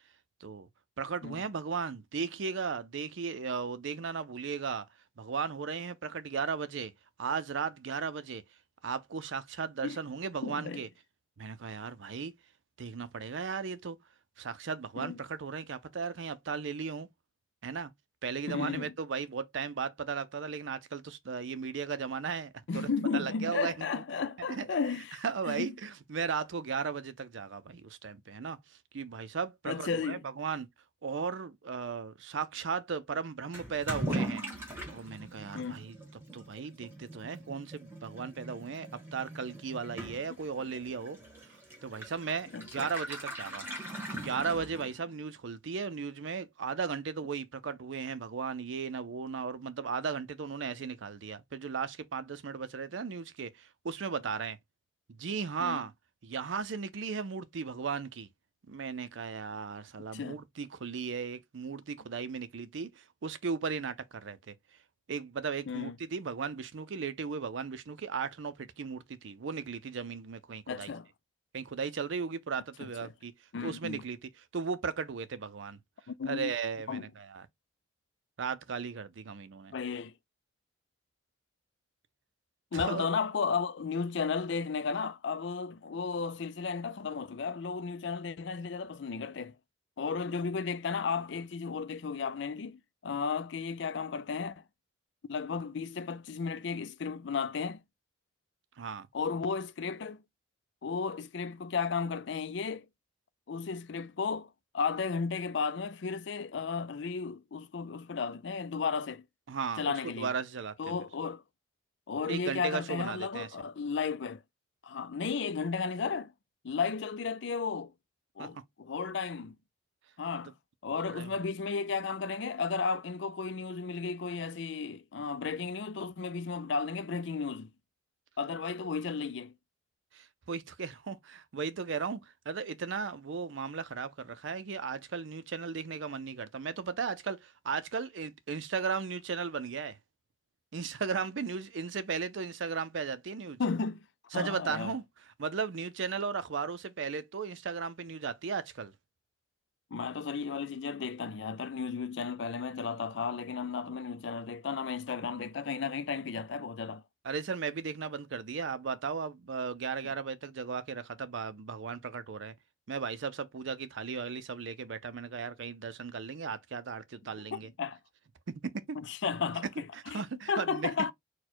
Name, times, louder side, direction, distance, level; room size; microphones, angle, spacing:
voice 1, 1.0-4.8 5.2-6.9 7.2-8.4 8.8-10.9 11.4-12.3 12.8-14.0 14.4-17.1 17.6-17.9 18.2-23.9 24.5-24.6 25.2-28.6 28.9-30.7 31.0-34.4 34.9-36.0 36.3-41.2 41.8-43.6 44.2-54.6 55.2-55.9 56.2-58.3 58.7-64.5 65.1-70.9 71.5-73.3 73.6-75.8 76.3-77.4 78.4-79.8 82.7-83.0 98.8-99.1 109.5-110.7 112.3-113.5 118.4-118.6 121.1-121.3 130.1-132.2 132.5-140.0 140.7-143.6 144.3-145.0 145.4-148.9 157.2-162.5 162.9-167.7 168.5-168.6 168.9-169.0 169.9-170.9, right 5 dB, 80° right, 0.5 m, -36 dB
voice 2, 10.4-10.8 15.0-15.2 18.5-18.9 22.7-25.7 29.6-30.2 35.5-35.8 42.5-42.9 55.6-55.8 60.1-60.4 65.7-66.0 70.7-71.1 73.0-73.1 73.5-74.0 76.1-76.5 76.9-77.1 79.7-80.1 82.7-89.5 90.0-94.6 95.3-97.8 99.1-100.2 100.8-102.9 103.5-109.2 109.8-110.3 110.8-111.4 112.1-114.4 114.8-116.3 116.6-117.9 118.4-119.6 120.2-120.5 120.8-127.7 128.4-129.5 143.6-144.1 144.3-144.9 149.9-157.0 167.4-168.0 169.0-170.2 170.5-171.1, left 5 dB, 70° left, 0.4 m, -34 dB
Toilet flush / Liquid, 33.5-45.2, right 1 dB, 10° right, 1.2 m, -40 dB
4.4 x 2.2 x 4.3 m
head